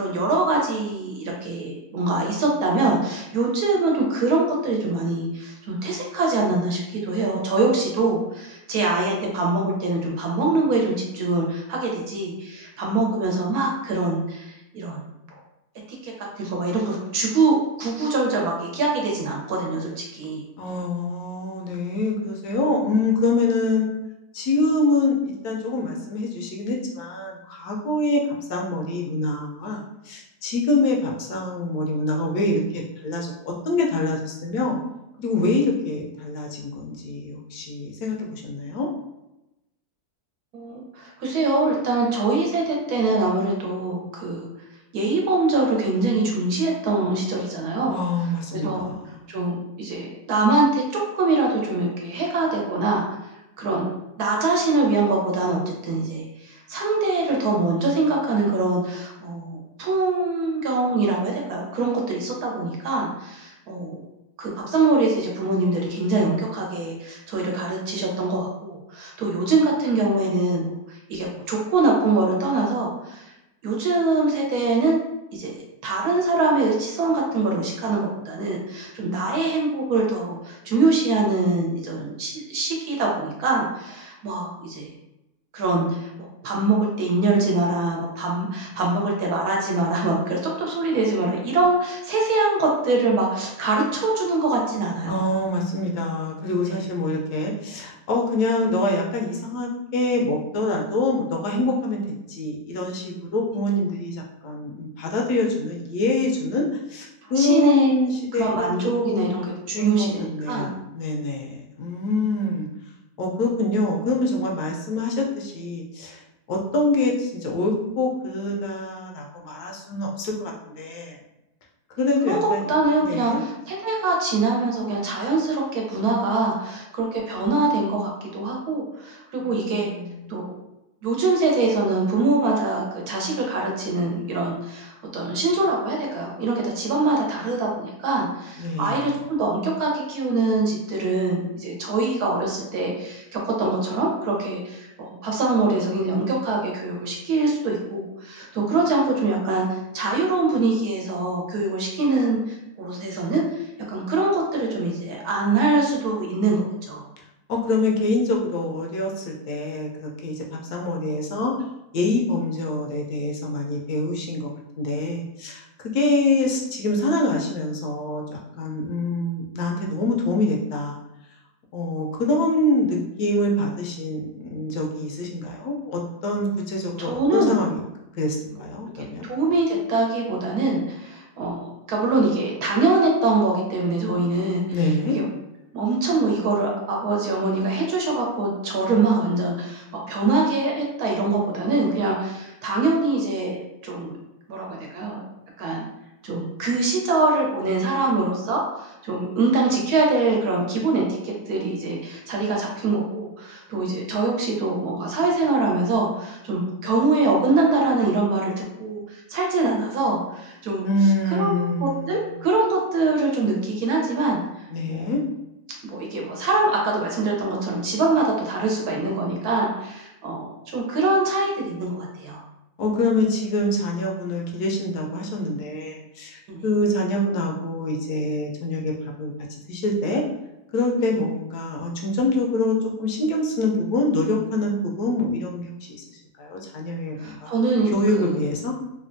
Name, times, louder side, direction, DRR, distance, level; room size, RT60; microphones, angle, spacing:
voice 1, 0.0-15.1 15.3-15.4 16.0-20.4 40.5-44.5 44.9-48.0 48.6-48.8 49.3-53.1 53.6-53.9 54.2-64.0 64.4-73.3 73.6-75.0 75.3-84.9 85.5-95.2 96.6-96.8 107.2-107.9 108.3-110.7 122.3-129.9 130.3-130.6 131.0-157.0 177.0-177.6 178.5-178.6 179.2-184.6 185.1-185.2 185.7-194.2 194.5-195.2 195.6-195.8 196.2-210.9 211.3-214.4 214.9-215.1 215.8-222.4 226.5-226.6 237.2-238.4, right 3 dB, 80° right, -1 dB, 1.2 m, -23 dB
voice 2, 20.6-23.9 24.3-28.2 28.5-34.8 35.2-38.9 47.9-49.2 95.0-102.0 102.3-108.7 109.1-109.3 109.7-112.7 113.2-116.2 116.5-121.2 122.0-122.6 123.0-123.4 129.3-130.3 138.6-139.1 157.5-160.4 160.7-161.5 161.9-164.5 164.8-165.6 165.9-170.9 171.7-177.8 178.2-179.3 184.7-185.2 210.8-212.3 214.7-215.2 222.8-228.9 229.2-229.3 229.7-230.2 230.7-236.0 236.4-237.5 237.9-238.7, left 2 dB, 85° left, 0 dB, 1.1 m, -25 dB
3.3 x 2.2 x 2.5 m, 0.92 s
omnidirectional pair, 1.6 m